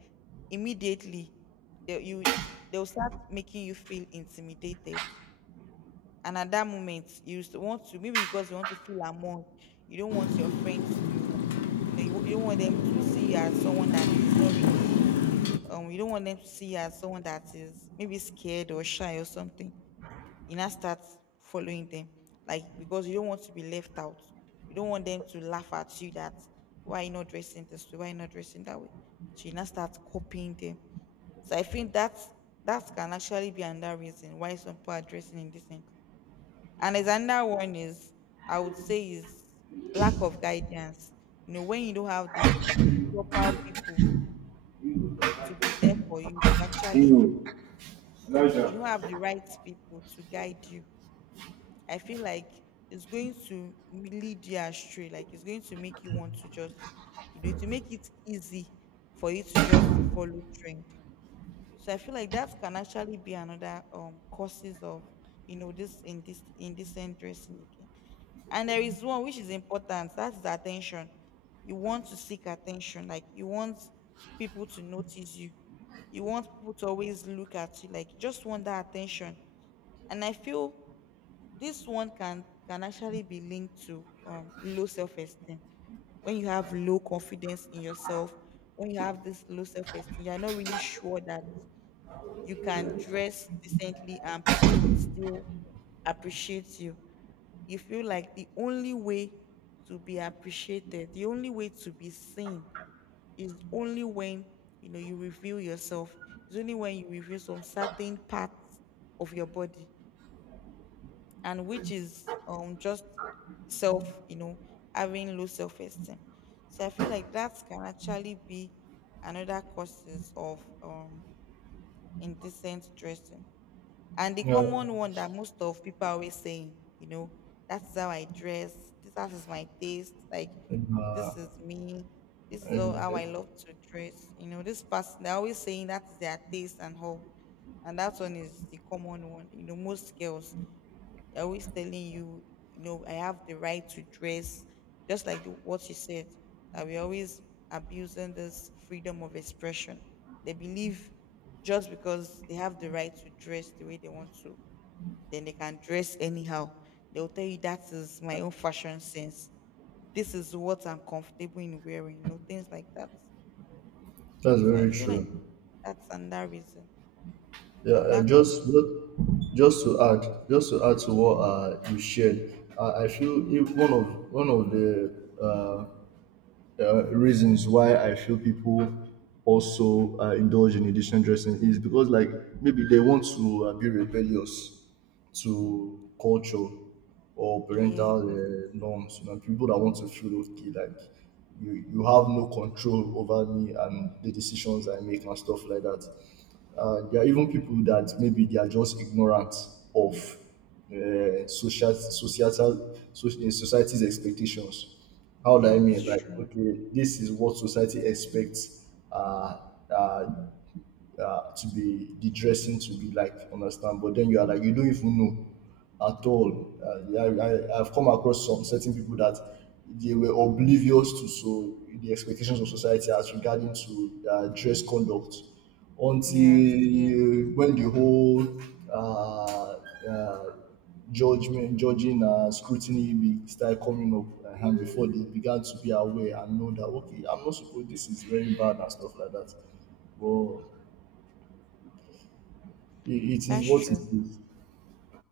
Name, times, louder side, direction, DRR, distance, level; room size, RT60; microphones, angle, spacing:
voice 1, 0.5-1.3 1.8-2.3 2.7-5.0 6.2-9.4 9.9-11.4 11.9-15.1 15.7-19.7 20.5-21.0 21.4-22.1 22.5-24.1 24.7-26.3 26.9-28.9 29.4-30.8 31.5-32.3 32.6-35.8 36.8-38.0 38.5-39.3 39.9-40.9 41.5-42.5 43.1-43.5 43.9-44.0 45.6-47.2 48.7-50.8 51.9-52.4 52.9-56.7 57.3-58.0 58.3-58.7 59.2-59.8 60.2-60.8 61.8-65.0 65.5-67.9 68.5-71.1 71.6-73.8 74.4-75.5 76.1-79.4 80.1-80.7 81.5-85.6 86.2-88.3 88.8-91.4 92.4-94.9 95.2-95.4 96.0-97.0 97.7-99.3 99.9-102.6 103.4-104.5 104.8-106.1 106.5-108.5 109.2-109.9 111.4-112.2 112.5-113.0 113.7-114.6 114.9-116.2 116.8-118.7 119.2-121.2 122.2-123.4 124.2-127.3 127.7-128.7 129.2-130.5 131.1-132.0 132.5-134.1 134.4-137.2 137.8-138.6 138.9-140.5 141.3-142.4 142.7-144.6 145.1-146.3 146.7-147.4 147.7-148.6 148.9-150.0 150.4-151.1 151.6-153.1 153.4-154.6 155.3-156.7 157.1-159.5 160.1-163.1 164.7-165.3 165.8-166.9 167.9-168.2 187.7-188.3 205.6-206.5 226.3-226.6 226.9-227.2 243.5-244.0, left 12 dB, 45° left, 18 dB, 1.1 m, -36 dB
Motorcycle, 10.1-15.6, left 11 dB, 85° left, 1.3 m, -26 dB
voice 2, 39.7-40.2 41.5-41.7 42.3-43.6 44.0-44.3 44.8-46.0 46.4-47.5 47.8-48.8 50.3-50.4 51.4-51.5 52.1-52.2 55.9-56.2 56.8-57.8 59.5-60.1 66.8-66.9 74.2-74.4 75.9-76.0 83.1-83.2 84.5-84.8 88.0-88.2 89.9-90.0 90.5-90.9 92.1-93.0 93.7-93.8 94.2-95.6 102.4-102.9 103.6-103.7 107.8-108.0 111.7-111.9 112.3-112.4 113.2-113.3 117.0-117.1 118.0-118.2 120.1-120.2 122.1-122.3 124.4-124.7 130.7-131.3 132.6-133.2 140.5-140.6 155.0-155.1 162.2-162.3 164.4-165.3 167.2-175.1 175.4-175.9 176.8-178.9 179.5-184.7 185.3-186.7 187.4-190.9 191.6-196.0 196.7-199.7 199.9-200.3 200.9-202.8 203.1-204.9 205.4-208.7 209.1-209.6 209.9-210.5 211.2-215.3 216.0-219.4 219.9-225.4 226.0-230.6 231.1-239.4 240.2-240.6 243.1-244.3, right 14 dB, 50° right, 5 dB, 1.3 m, -26 dB
27.5 x 21.5 x 9.0 m, 0.71 s
supercardioid pair, 135°, 0 cm